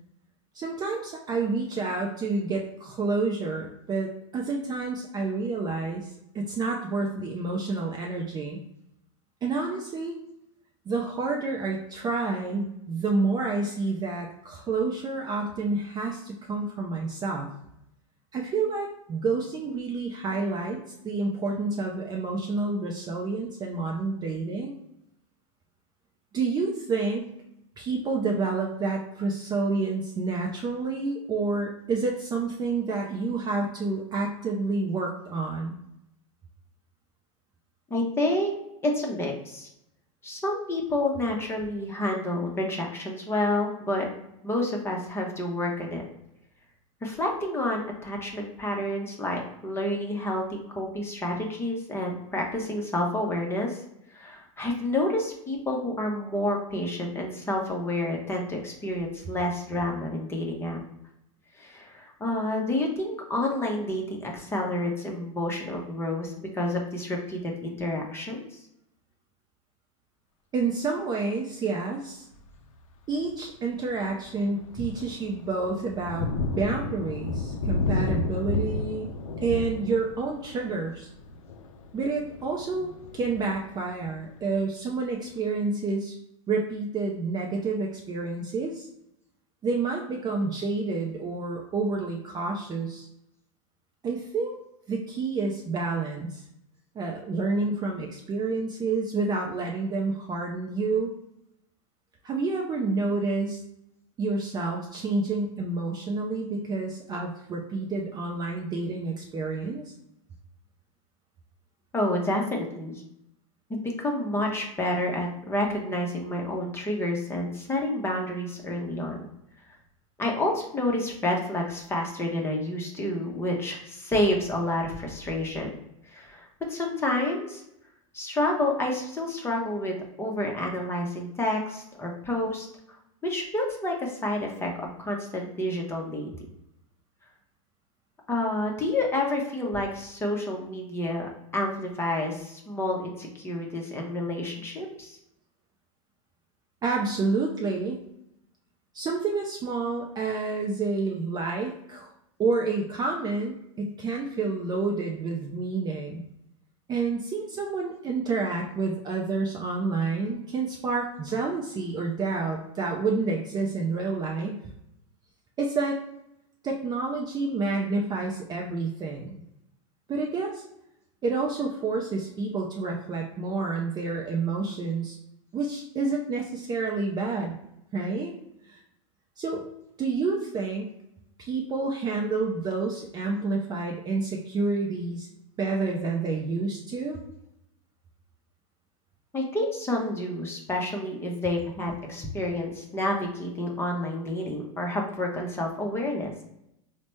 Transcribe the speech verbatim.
Sometimes I reach out to get closure, but other times I realize it's not worth the emotional energy. And honestly, the harder I try, the more I see that closure often has to come from myself. I feel like ghosting really highlights the importance of emotional resilience in modern dating. Do you think people develop that resilience naturally, or is it something that you have to actively work on? I think it's a mix. Some people naturally handle rejections well, but most of us have to work on it. Reflecting on attachment patterns like learning healthy coping strategies and practicing self awareness, I've noticed people who are more patient and self aware tend to experience less drama in dating apps. Uh, do you think online dating accelerates emotional growth because of these repeated interactions? In some ways, yes. Each interaction teaches you both about boundaries, compatibility, and your own triggers. But it also can backfire if someone experiences repeated negative experiences. They might become jaded or overly cautious. I think the key is balance, uh, learning from experiences without letting them harden you. Have you ever noticed yourself changing emotionally because of repeated online dating experience? Oh, definitely. I've become much better at recognizing my own triggers and setting boundaries early on. I also notice red flags faster than I used to, which saves a lot of frustration. But sometimes, struggle I still struggle with overanalyzing text or post, which feels like a side effect of constant digital dating. Uh, do you ever feel like social media amplifies small insecurities in relationships? Absolutely. Something as small as a like or a comment, it can feel loaded with meaning. And seeing someone interact with others online can spark jealousy or doubt that wouldn't exist in real life. It's that technology magnifies everything. But I guess it also forces people to reflect more on their emotions, which isn't necessarily bad, right? So, do you think people handle those amplified insecurities better than they used to? I think some do, especially if they've had experience navigating online dating or have worked on self awareness.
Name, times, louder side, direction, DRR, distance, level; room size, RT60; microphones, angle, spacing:
voice 1, 0.5-8.6 9.4-10.2 10.9-17.5 18.3-24.7 26.3-27.2 27.8-35.8 70.5-72.3 73.1-79.1 79.4-81.1 81.9-82.9 83.1-86.2 86.5-88.9 89.6-93.1 94.0-94.6 94.9-96.4 97.0-101.1 102.2-103.6 104.2-109.9 146.8-148.0 148.9-152.1 152.4-156.2 156.9-164.6 165.6-166.0 166.6-169.4 170.1-170.6 171.2-175.2 175.5-177.5 177.9-178.3 178.7-178.8 179.4-179.7 180.0-180.9 181.4-185.3 185.6-187.2, right 3 dB, 25° right, 0 dB, 0.4 m, -29 dB
voice 2, 37.9-39.7 40.2-44.1 44.4-46.0 47.0-53.8 54.1-60.8 61.6-68.6 111.9-113.0 113.7-119.3 120.2-125.7 126.0-127.6 128.1-132.7 133.2-136.3 138.3-141.3 141.5-145.2 189.3-196.3, left 1 dB, 15° left, 0 dB, 0.7 m, -29 dB
Thunder, 72.3-72.6 73.2-73.4 73.8-84.4, left 2 dB, 70° left, 0.5 m, -32 dB
4.0 x 2.1 x 3.0 m, 0.81 s
hypercardioid pair, 100°, 18 cm